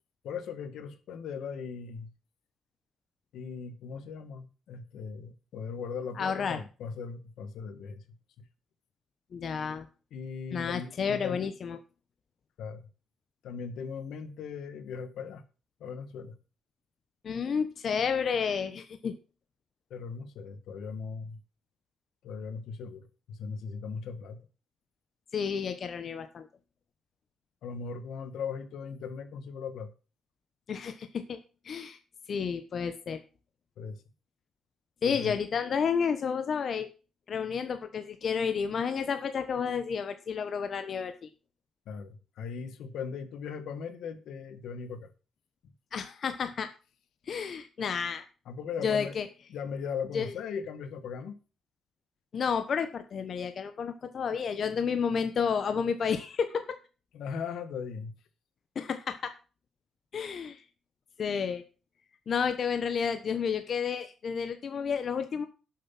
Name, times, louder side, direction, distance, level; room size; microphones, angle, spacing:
voice 1, 0.2-2.1 3.3-8.0 8.4-8.5 10.1-11.4 12.6-12.9 13.4-15.4 15.8-16.4 19.9-21.4 22.2-24.5 27.6-29.9 33.8-34.0 35.0-35.3 41.9-45.1 48.5-49.1 49.5-51.4 57.1-58.1, left 6 dB, 80° left, 1.8 m, -38 dB
voice 2, 6.2-6.6 9.3-9.9 10.5-11.8 17.2-19.1 25.3-26.5 30.7-31.4 31.6-32.0 32.3-33.2 35.0-36.9 37.3-41.3 45.9-46.7 47.3-48.2 48.8-49.2 50.1-50.3 52.3-56.6 58.7-59.3 60.1-60.6 61.2-61.6 62.3-65.5, left 6 dB, 50° left, 1.2 m, -31 dB
11.5 x 7.7 x 6.0 m
cardioid pair, 90°, 0 cm